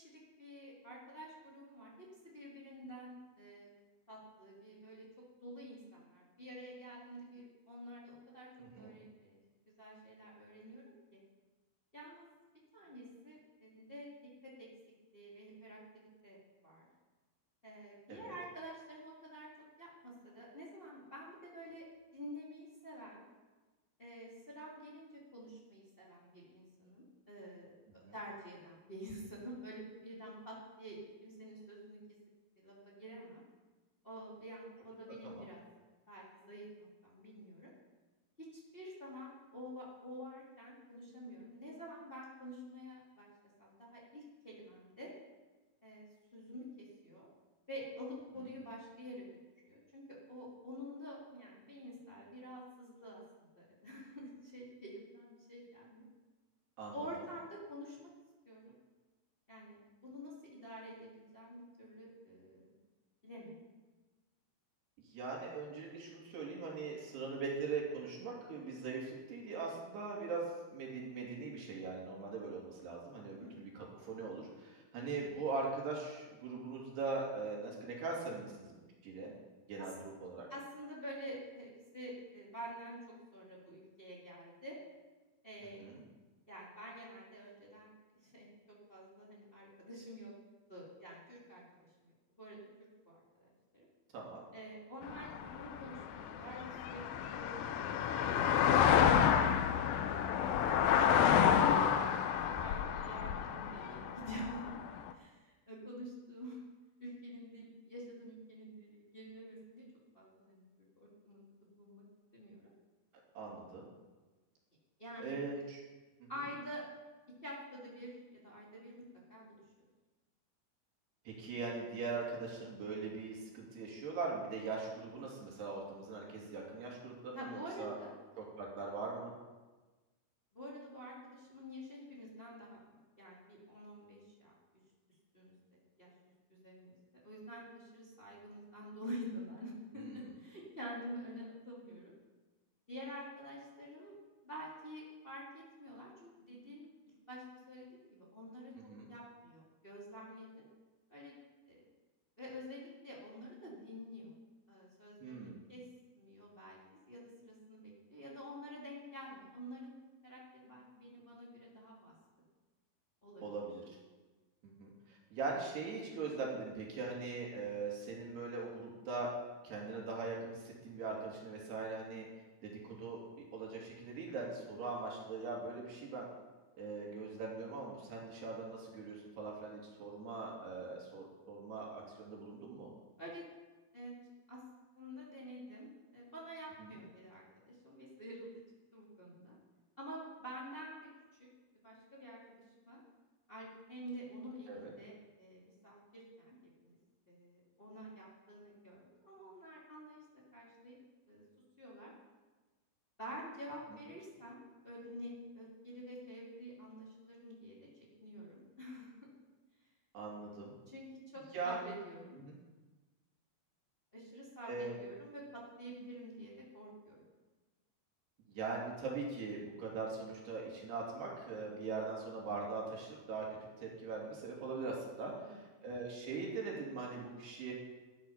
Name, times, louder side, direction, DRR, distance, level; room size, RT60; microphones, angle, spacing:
voice 1, 0.0-3.7 4.1-5.0 5.4-8.5 8.7-9.4 9.8-11.2 11.9-12.3 12.7-14.7 15.1-16.4 16.6-16.9 17.6-19.5 19.8-21.8 22.1-23.2 24.0-27.7 28.1-32.0 32.6-33.4 34.0-35.6 36.1-37.7 38.5-43.3 43.6-45.1 45.8-46.1 46.3-46.7 47.0-47.3 47.7-49.3 49.6-56.0 56.9-58.1 58.4-58.7 59.5-62.7 63.2-63.7 73.3-73.5 79.8-79.9 80.5-83.0 83.3-84.7 85.4-85.8 86.5-87.9 88.2-88.5 88.9-90.3 90.7-91.6 92.0-92.6 93.0-93.8 94.5-99.6 100.0-100.7 101.2-102.2 102.6-106.6 107.0-109.9 110.1-112.0 112.3-112.7 115.0-115.3 116.3-116.9 117.4-119.0 119.3-119.6 127.3-128.2 130.5-134.5 135.3-136.1 136.5-136.9 137.2-142.1 142.9-144.1 144.4-148.7 149.1-150.7 151.1-151.3 151.7-151.8 152.4-154.3 154.7-155.8 156.2-156.8 157.1-160.0 160.2-162.1 163.2-163.5 183.2-183.4 183.9-184.1 184.5-184.6 185.0-188.6 188.9-189.6 190.0-191.1 191.8-192.6 192.9-193.0 193.5-197.0 197.3-200.2 200.5-201.0 201.3-201.4 201.8-202.1 203.2-207.8 208.2-209.1 210.9-212.4 214.1-217.2 225.3-225.6, equal, 15° left, -5 dB, 2.6 m, -49 dB
voice 2, 8.6-8.9 18.1-18.3 28.0-28.1 35.2-35.5 56.8-57.0 65.0-79.3 79.7-79.9 80.2-80.5 85.8-86.0 94.1-94.4 103.8-104.1 113.3-113.9 115.2-115.8 116.2-116.3 121.3-127.9 128.4-129.3 140.0-140.2 148.8-149.1 155.2-155.6 163.4-164.0 164.6-169.3 169.6-172.3 172.6-173.2 173.5-176.3 176.8-182.9 186.8-186.9 194.7-194.9 210.1-210.7 211.5-212.0 212.4-212.6 214.7-214.9 218.5-227.7, right 4 dB, 85° right, -2 dB, 4.9 m, -41 dB
sound 1, 95.0-105.1, left 8 dB, 75° left, 2.3 m, -30 dB
13.0 x 12.0 x 5.7 m, 1.2 s
omnidirectional pair, 4.6 m